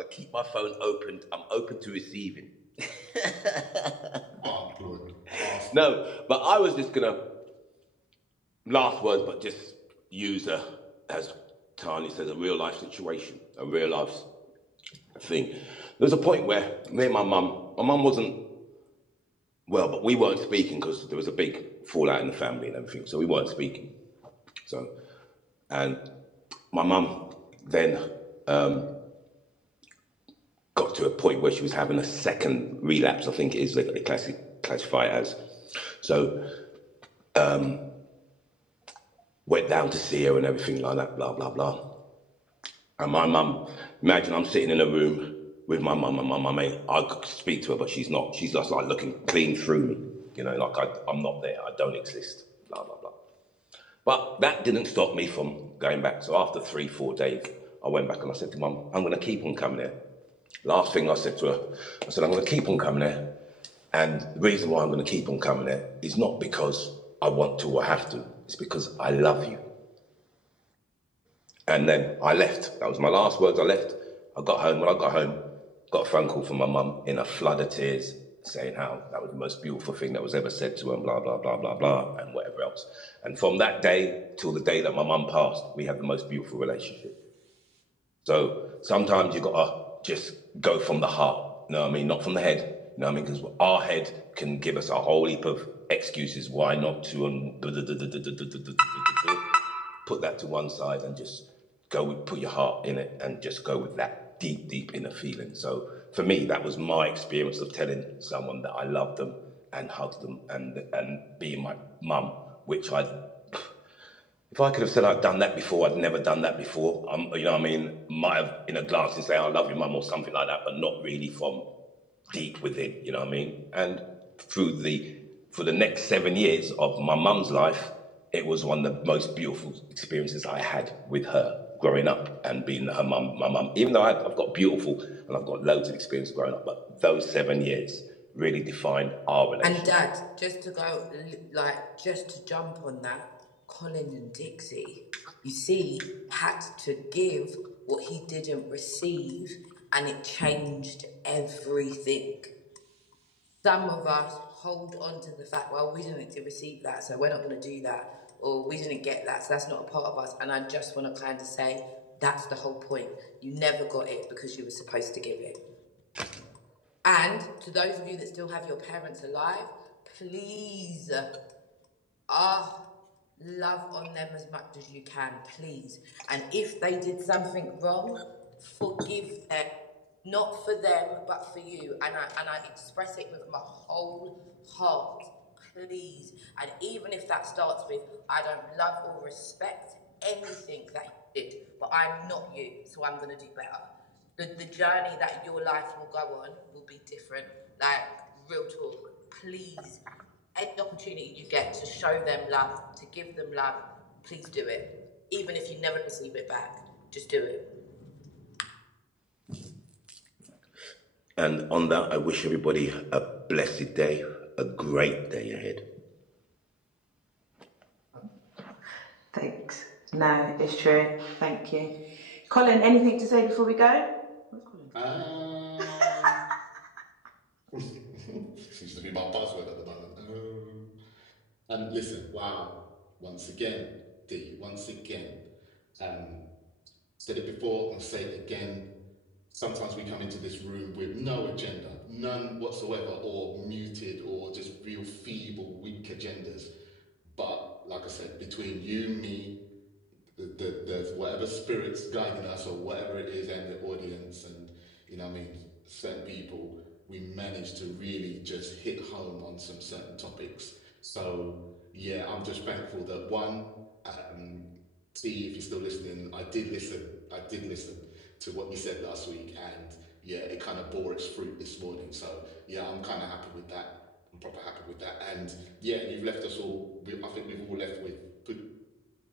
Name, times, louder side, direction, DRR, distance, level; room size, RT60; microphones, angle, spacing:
voice 1, 0.1-2.3 2.8-4.2 5.3-7.1 8.7-9.7 10.1-10.7 11.1-11.3 11.8-14.2 15.2-18.3 19.7-21.5 21.9-23.7 24.7-24.9 25.7-26.0 26.7-27.1 27.7-28.1 28.5-28.9 30.8-34.3 34.6-35.3 35.7-36.6 37.3-37.8 39.5-41.8 43.0-45.3 45.7-50.0 50.3-52.3 52.7-53.1 53.7-53.8 54.1-57.4 57.8-59.9 60.6-63.2 63.9-66.9 67.2-69.6 71.7-73.8 74.4-75.4 75.9-78.1 78.4-87.0 88.3-88.5 88.8-89.7 90.0-91.4 91.7-92.6 93.0-94.1 94.4-101.4 101.9-104.1 104.4-105.8 106.1-109.3 109.7-111.7 112.0-112.3 112.7-113.2 113.5-113.7 114.0-114.1 114.5-121.6 122.3-124.0 124.5-125.1 125.5-127.9 128.3-131.5 131.8-132.2 132.4-136.7 137.0-138.0 138.3-139.7 145.1-145.2 166.1-166.3 209.5-209.7 210.8-210.9 211.4-213.2 213.5-215.7 218.6-218.7, right 1 dB, 5° right, 6 dB, 0.6 m, -27 dB
voice 2, 4.4-5.0 5.3-5.7 224.9-226.3 227.7-231.3 231.7-232.7 233.2-233.9 234.3-235.3 235.9-236.4 237.2-238.8 239.5-247.0 247.4-249.5 250.4-256.7 257.1-261.6 261.9-263.6 264.0-264.6 265.1-273.9 274.4-278.1 278.5-278.6, right 1 dB, 30° right, -2 dB, 2.2 m, -37 dB
voice 3, 139.6-140.1 140.4-143.2 143.7-145.0 145.4-146.0 146.3-147.6 147.9-149.6 149.9-152.3 153.6-158.0 158.4-161.8 162.2-163.1 163.4-165.5 167.0-169.7 170.1-171.3 172.3-172.7 173.4-176.0 176.3-178.2 178.6-179.6 180.2-184.3 184.7-185.1 185.8-188.0 188.3-189.7 190.2-191.1 191.3-191.5 191.8-193.9 194.4-197.4 197.8-198.0 198.5-199.0 199.3-199.9 200.5-203.7 204.2-204.8 205.3-206.7 207.1-207.5 208.0-208.1, left 3 dB, 55° left, 7 dB, 0.9 m, -31 dB
voice 4, 218.8-224.0 224.5-224.9 225.8-226.6, right 3 dB, 85° right, 2 dB, 0.7 m, -24 dB
15.5 x 7.2 x 2.8 m, 1.1 s
head